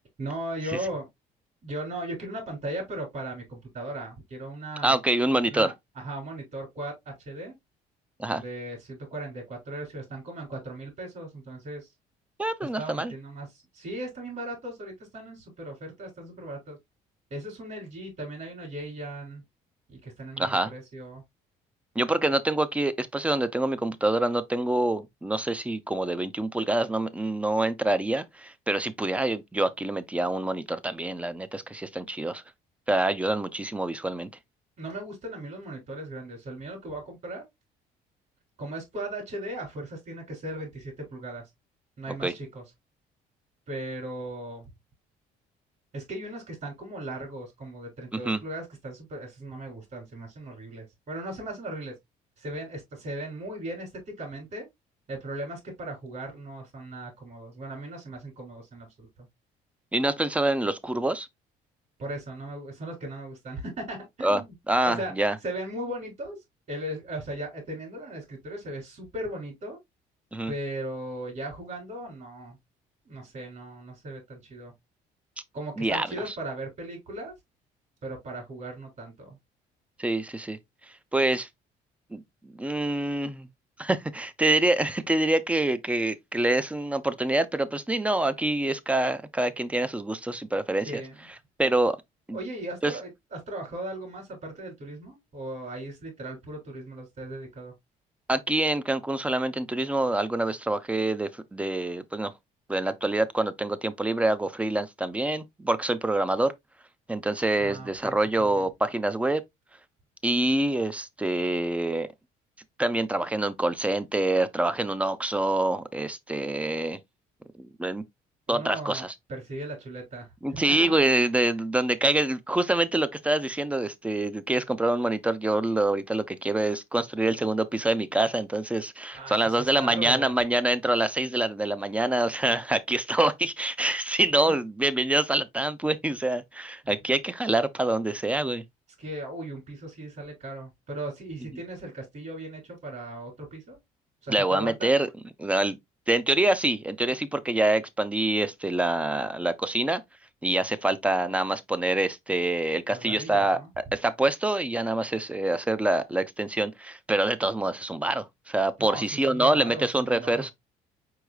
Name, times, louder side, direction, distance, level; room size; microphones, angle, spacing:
voice 1, 0.2-1.1 1.6-5.0 5.5-7.5 8.4-11.9 12.6-16.8 17.3-19.4 19.9-21.2 34.8-37.4 38.6-41.4 42.0-42.6 43.7-44.7 45.9-51.9 52.4-53.9 54.2-54.7 55.1-59.1 62.0-64.5 64.8-65.1 65.4-66.4 66.7-69.8 70.5-72.6 73.1-74.7 75.5-77.3 78.0-79.4 90.8-91.2 92.3-97.7 107.6-108.6 118.5-119.0 119.3-120.3 120.5-121.3 129.1-130.3 134.4-134.6 139.0-143.8 144.2-144.9 152.9-153.7 158.8-160.5, right 1 dB, 50° right, 3.2 m, -37 dB
voice 2, 4.8-5.7 8.2-8.4 12.4-13.1 20.4-20.7 22.0-32.4 32.9-34.3 42.2-42.3 48.1-48.4 59.9-61.3 64.2-64.4 64.7-65.4 70.3-70.5 75.8-76.4 80.0-80.6 81.1-81.5 82.1-83.5 83.8-91.0 91.6-92.0 92.3-92.4 92.8-93.0 98.3-102.3 102.7-106.5 107.1-109.4 110.2-112.1 112.8-117.0 117.6-118.0 118.5-119.1 120.4-138.6 144.3-145.1 145.4-145.8 146.1-150.0 150.4-153.6 153.9-160.5, right 2 dB, 10° right, 0.6 m, -26 dB
4.7 x 4.6 x 2.3 m
cardioid pair, 110°, 17 cm